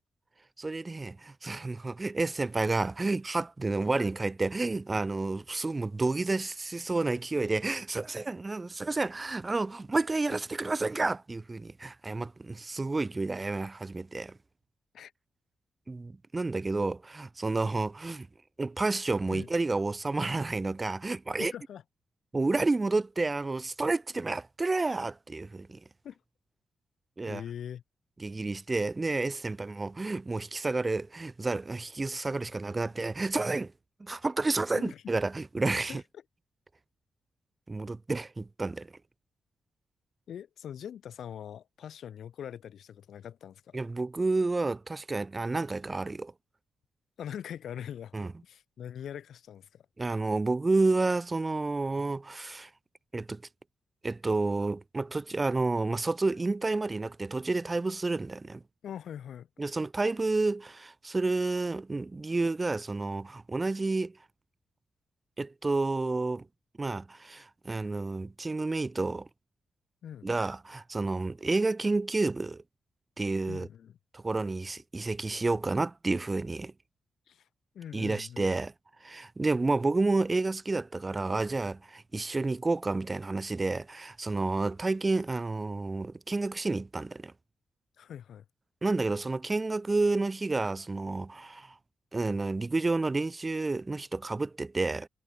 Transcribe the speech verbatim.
それで、その、S 先輩が、はっての我に返って、あの、すごいもう土下座しそうな勢いで、すいません、あのすいません、あの、もう一回やらせてくれませんかっていう風に、謝っ、すごい勢いで謝り始めて。なんだけど、その、パッションも怒りが収まらないのか、もういいもう裏に戻って、あの、ストレッチでもやってるよっていう風に、いや、ええ激切りして、で、S 先輩も、もう引き下がる、ざる、引き下がるしかなくなって、すいません本当にすいませんだから、裏に戻って行ったんだよね。え、その、淳太さんはパッションに怒られたりしたことなかったんですか？いや、僕は確かに、あ、何回かあるよ。あ、何回かあるんや。うん。何やらかしたんですか？あの、僕は、その、えっと、えっと、まあ、途中、あの、まあ、卒、引退までいなくて途中で退部するんだよね。あ、はいはい。で、その退部する理由が、その、同じ、えっと、まあ、あの、チームメイトうん。が、その、映画研究部っていううんところに移移籍しようかなっていうふうにうん。うん言い出しうんて、で、まあ僕も映画好きだったから、あ、じゃあ一緒に行こうかみたいな話で、その、体験、あの、見学しに行ったんだよね。はいはい。なんだけど、その見学の日が、その、うん陸上の練習の日と被ってて、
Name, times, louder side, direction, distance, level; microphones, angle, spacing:
voice 1, 0.6-14.3 15.9-18.3 18.6-21.5 22.3-25.8 27.2-27.4 28.2-33.7 34.0-36.0 37.7-38.9 43.7-46.3 48.1-48.3 50.0-52.7 53.1-53.4 54.0-58.6 59.6-64.1 65.4-66.4 66.8-69.3 70.2-72.6 73.2-73.7 74.1-76.7 77.9-78.7 79.0-87.3 88.8-91.7 92.1-95.1, right 3 dB, 25° right, 0.7 m, -30 dB
voice 2, 21.4-21.8 26.0-26.2 27.3-27.8 34.8-35.0 35.9-36.2 40.3-43.8 47.2-48.1 48.4-49.9 58.8-59.5 70.0-70.3 73.5-74.0 77.3-77.5 77.7-78.5 88.0-88.4, left 9 dB, 75° left, 1.3 m, -42 dB
cardioid pair, 105°, 0 cm